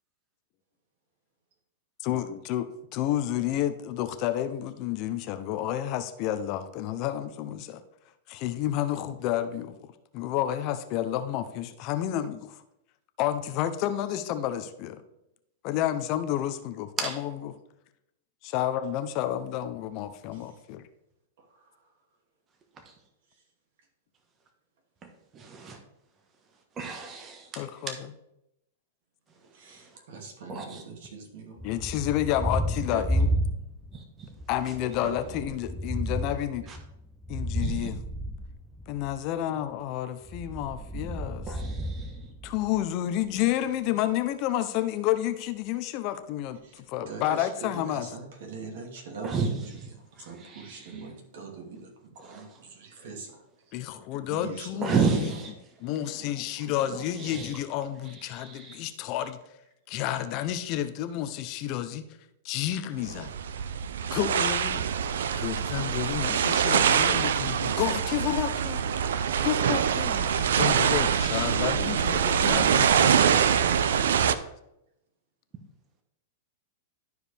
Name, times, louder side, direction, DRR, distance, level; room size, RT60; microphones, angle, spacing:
voice 1, 2.0-7.8 8.3-9.8 10.1-12.6 13.2-15.0 15.6-17.3 18.4-20.8 27.6-27.9 31.6-33.3 34.5-36.6 37.3-38.0 38.9-41.5 42.4-48.1 53.7-55.3 55.8-59.4 59.9-62.1 62.4-63.3 64.1-64.8 65.3-68.8 69.1-73.5, left 12 dB, 40° left, 9 dB, 0.6 m, -30 dB
voice 2, 21.4-21.8 29.5-31.7 32.9-33.0 35.0-35.1 35.4-35.5 46.6-46.7 47.1-49.6 50.2-51.9 52.2-53.7 54.3-55.3, right 4 dB, 65° right, 1 dB, 2.4 m, -42 dB
voice 3, 25.0-25.8 26.8-27.6 29.7-29.9 30.5-30.8 33.9-34.3 36.7-36.8 37.6-37.9 41.5-42.3 49.2-49.8 50.2-50.7 52.2-52.4 54.8-55.5 55.9-56.3 56.6-57.6 58.0-58.8, right 5 dB, 25° right, 4 dB, 1.2 m, -32 dB
Thunder, 31.6-34.0 34.3-39.2 40.2-42.9, equal, 5° right, 0.5 m, -32 dB
sound 1, 63.0-74.3, right 8 dB, 85° right, 0.5 m, -24 dB
12.0 x 4.8 x 3.4 m, 0.85 s
supercardioid pair, 145°, 0 cm